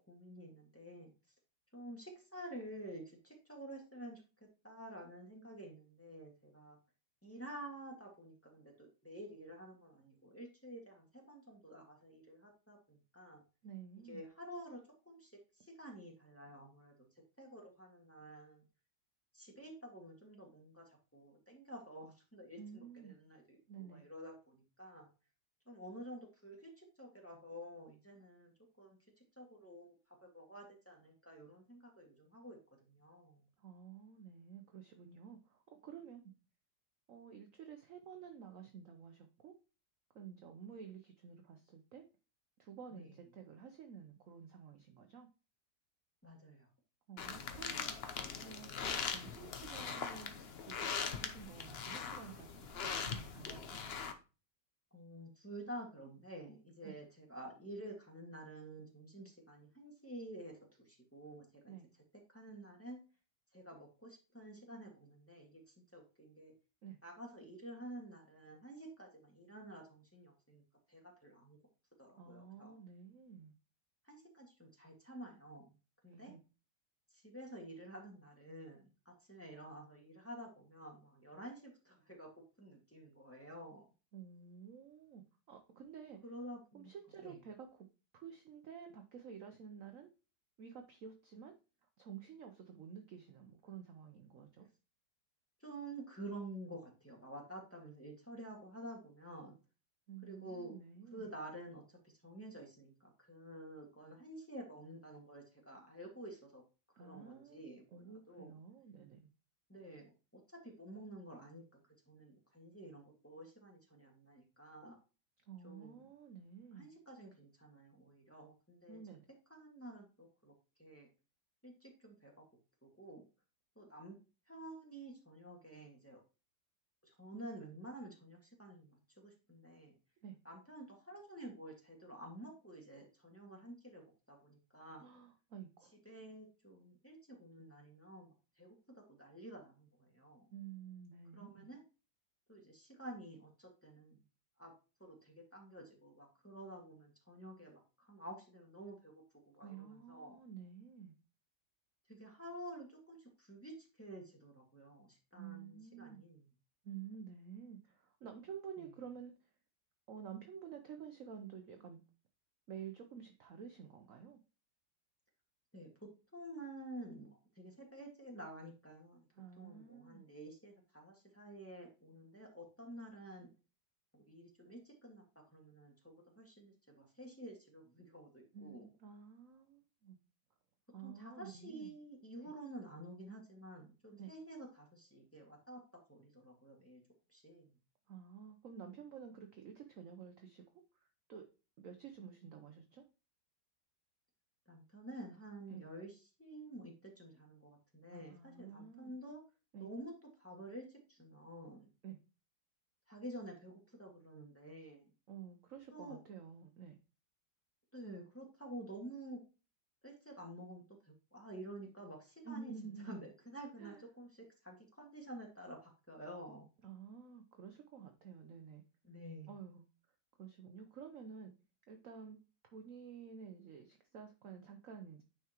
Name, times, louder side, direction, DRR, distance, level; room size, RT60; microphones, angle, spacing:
voice 1, 0.1-1.1 1.7-4.2 4.6-6.8 7.2-13.4 14.1-17.1 17.4-18.6 19.3-25.1 25.6-28.5 28.8-29.0 29.4-30.0 30.2-33.4 42.9-43.1 46.2-46.7 54.9-61.7 62.3-63.0 63.5-66.5 67.0-70.6 70.9-71.6 72.0-72.8 74.0-75.7 76.0-76.3 77.1-82.3 82.6-83.9 86.2-86.9 87.2-87.4 95.6-99.6 100.2-100.7 101.1-101.8 102.2-106.6 106.9-108.5 109.7-111.8 112.1-115.0 115.6-116.1 116.7-119.0 119.5-120.5 120.8-121.1 121.6-122.3 122.8-123.2 123.7-124.2 124.5-126.2 127.0-129.9 130.4-135.1 136.0-138.3 138.6-140.5 141.3-141.8 142.5-144.2 144.6-144.7 145.0-150.4 152.1-156.4 165.7-169.3 169.6-173.5 174.1-175.2 175.5-178.9 181.0-185.8 186.1-187.0 187.3-187.7 194.7-199.4 199.8-200.1 200.4-201.9 203.1-205.0 205.9-206.2 207.9-209.4 210.0-212.7 213.0-216.6 219.0-219.5, right 1 dB, 10° left, -1 dB, 1.6 m, -51 dB
voice 2, 13.6-14.2 22.6-23.2 23.7-24.0 33.6-36.3 37.1-39.6 40.1-42.1 42.6-45.3 47.1-48.1 48.4-50.4 50.7-53.8 56.8-57.0 61.7-61.9 66.8-67.0 72.2-73.5 76.1-76.4 84.1-86.2 86.7-87.9 88.1-90.1 90.6-91.5 92.0-94.7 100.1-101.3 107.0-107.6 107.9-109.2 115.5-116.9 118.9-119.3 130.2-130.4 135.0-136.0 140.5-141.7 149.6-151.2 155.3-156.2 156.8-159.5 160.1-162.0 162.7-164.4 169.3-170.3 178.5-180.2 180.9-181.9 182.4-182.5 184.2-184.3 188.1-190.6 191.3-191.5 191.8-193.0 195.7-195.9 198.1-199.1 199.7-199.9 202.0-202.2 205.3-207.0 212.4-213.2 213.8-214.0 216.8-218.8 219.5-219.8 220.4-221.5 221.9-225.2, right 7 dB, 60° right, 6 dB, 0.9 m, -51 dB
sound 1, 47.2-54.1, left 6 dB, 55° left, 0.7 m, -41 dB
9.2 x 4.6 x 2.9 m, 0.32 s
omnidirectional pair, 2.0 m